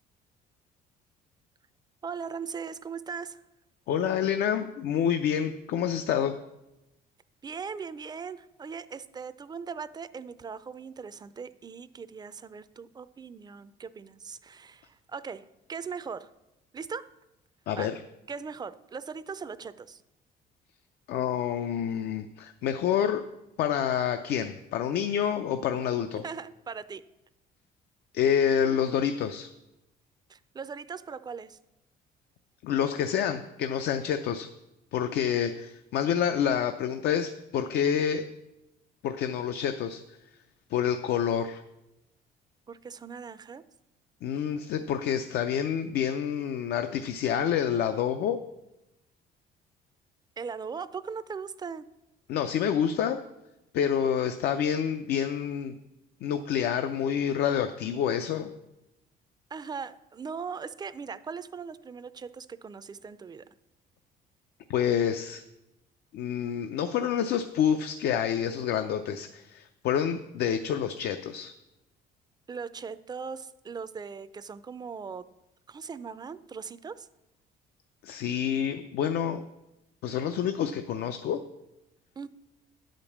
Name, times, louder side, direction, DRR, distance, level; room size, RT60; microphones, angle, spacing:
voice 1, 2.0-3.4 7.4-16.3 16.7-17.1 17.8-17.9 18.3-20.0 26.2-27.0 30.3-31.6 42.7-43.6 50.4-51.9 59.5-63.5 72.5-75.3 75.7-77.1 82.2-82.3, right 5 dB, 25° right, 14 dB, 0.4 m, -39 dB
voice 2, 3.9-6.4 17.7-18.0 21.1-23.2 23.6-26.2 28.1-29.5 32.6-34.5 34.9-38.2 39.0-40.0 40.7-41.6 44.2-48.4 52.3-53.2 53.7-55.7 56.2-58.5 64.7-65.4 66.1-71.5 78.0-79.4 80.0-81.4, left 8 dB, 70° left, 8 dB, 0.6 m, -28 dB
9.8 x 5.2 x 7.2 m, 0.94 s
cardioid pair, 110°, 17 cm